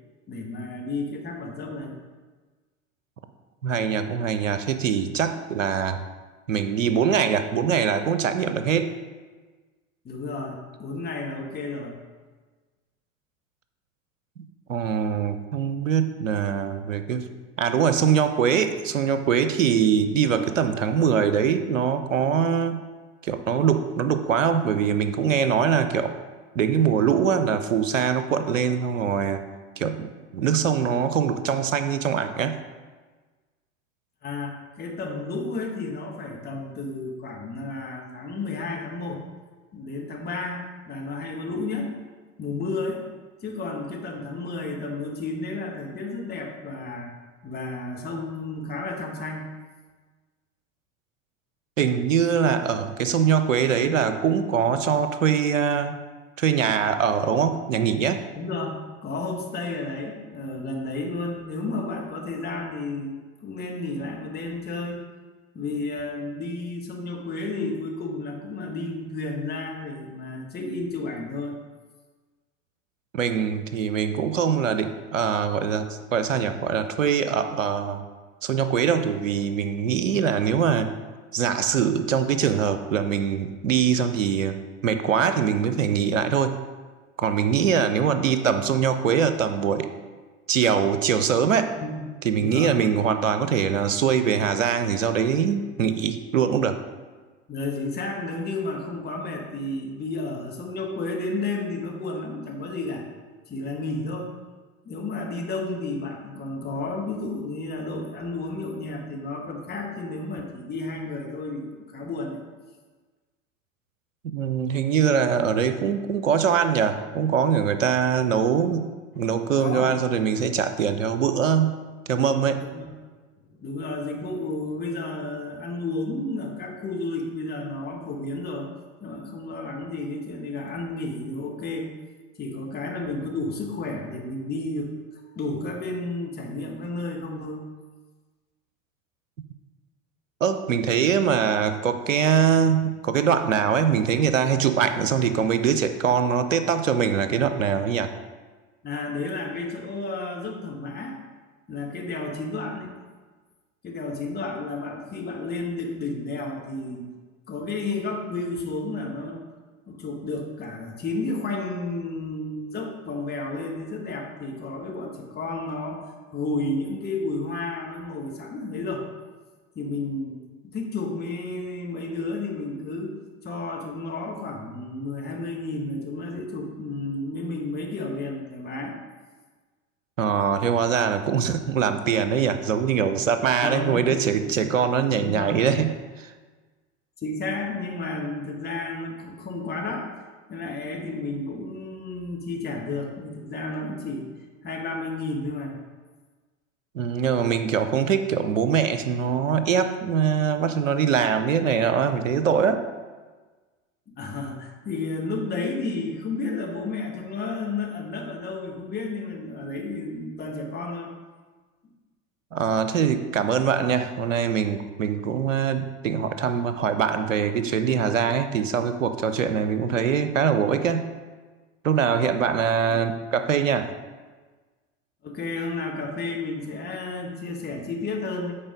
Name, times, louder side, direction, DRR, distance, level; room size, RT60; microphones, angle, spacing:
voice 1, 0.3-2.0 10.0-12.0 34.2-39.2 39.7-41.9 42.4-43.0 43.4-47.1 47.4-49.5 58.3-63.1 63.4-65.0 65.5-71.6 80.1-80.2 91.8-92.1 92.4-92.8 97.5-103.0 103.5-104.4 104.8-112.4 119.6-119.9 122.6-122.8 123.4-128.7 129.0-131.9 132.4-134.9 135.3-137.6 148.8-151.2 151.7-152.9 153.8-157.1 157.5-159.4 159.8-166.0 166.3-169.0 169.7-173.2 173.4-179.0 183.6-184.7 185.2-185.6 187.2-190.1 190.5-194.3 194.6-195.8 204.1-211.1 225.2-228.5, left 3 dB, 25° left, 1 dB, 1.6 m, -32 dB
voice 2, 3.6-6.0 6.5-9.0 14.7-17.3 17.6-22.8 23.2-26.2 26.5-29.4 29.8-32.6 51.8-56.0 56.4-58.2 73.1-78.0 78.4-80.9 81.3-86.6 87.2-89.9 90.5-91.7 92.2-96.8 114.3-118.9 119.2-121.8 122.1-122.6 140.4-148.1 180.2-186.3 196.9-202.8 212.5-221.1 221.8-223.9, right 7 dB, 80° right, 10 dB, 0.7 m, -23 dB
8.8 x 4.7 x 5.1 m, 1.3 s
figure-of-eight pair, 85°, 38 cm